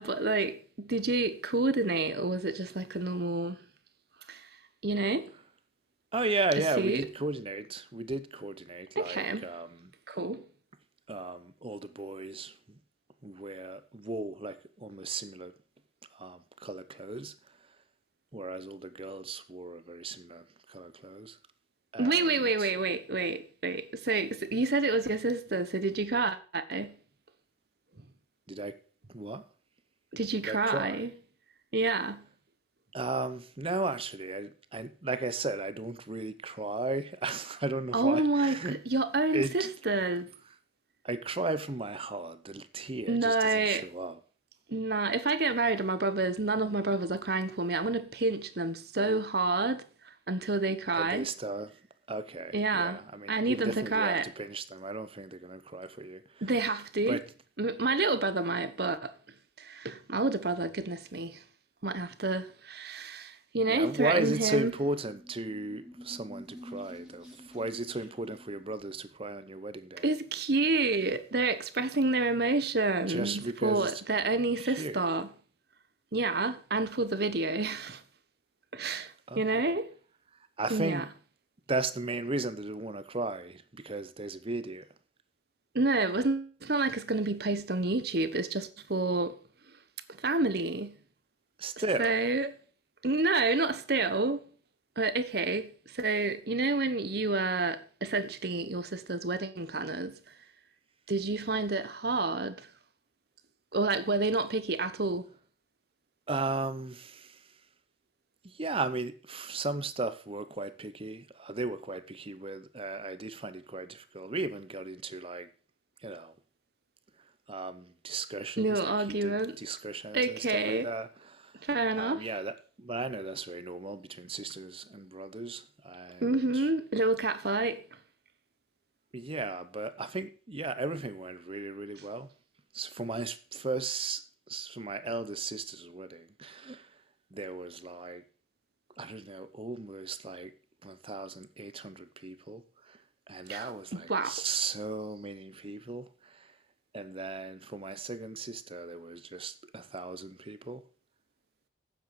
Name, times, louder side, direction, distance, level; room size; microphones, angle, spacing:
voice 1, 0.0-3.6 4.3-4.5 4.8-5.3 6.8-7.0 9.0-9.5 10.1-10.4 22.0-27.0 30.1-31.1 31.7-32.3 37.9-40.3 43.1-43.9 44.7-49.8 50.3-51.3 52.5-53.0 53.3-54.3 56.4-57.2 57.6-59.1 59.6-61.4 61.8-64.7 70.0-75.3 76.1-78.0 78.7-79.9 80.7-81.0 85.7-89.3 90.2-91.0 92.0-92.5 93.0-94.4 95.0-100.2 101.1-102.7 103.7-105.3 118.6-119.6 120.1-120.9 121.6-122.2 126.2-127.8 143.5-144.4, right 3 dB, 55° right, 1.1 m, -29 dB
voice 2, 6.1-9.9 11.1-12.8 13.2-15.5 16.1-17.3 18.3-21.4 21.9-22.7 28.5-28.8 29.1-29.4 30.4-31.0 32.9-38.8 39.3-39.7 41.0-44.2 50.9-51.8 52.1-57.2 63.7-70.1 73.1-74.0 74.5-75.1 79.3-79.8 80.6-81.1 81.7-84.9 91.6-92.2 106.3-107.5 108.4-115.5 116.0-116.3 117.5-121.5 122.0-126.7 129.1-132.3 132.7-134.2 134.5-136.9 137.3-138.2 139.0-140.5 140.8-143.0 143.3-146.5 146.9-150.8, right 3 dB, 30° right, 0.8 m, -36 dB
sound 1, 64.2-69.5, equal, 5° right, 2.4 m, -50 dB
8.8 x 7.7 x 6.8 m
head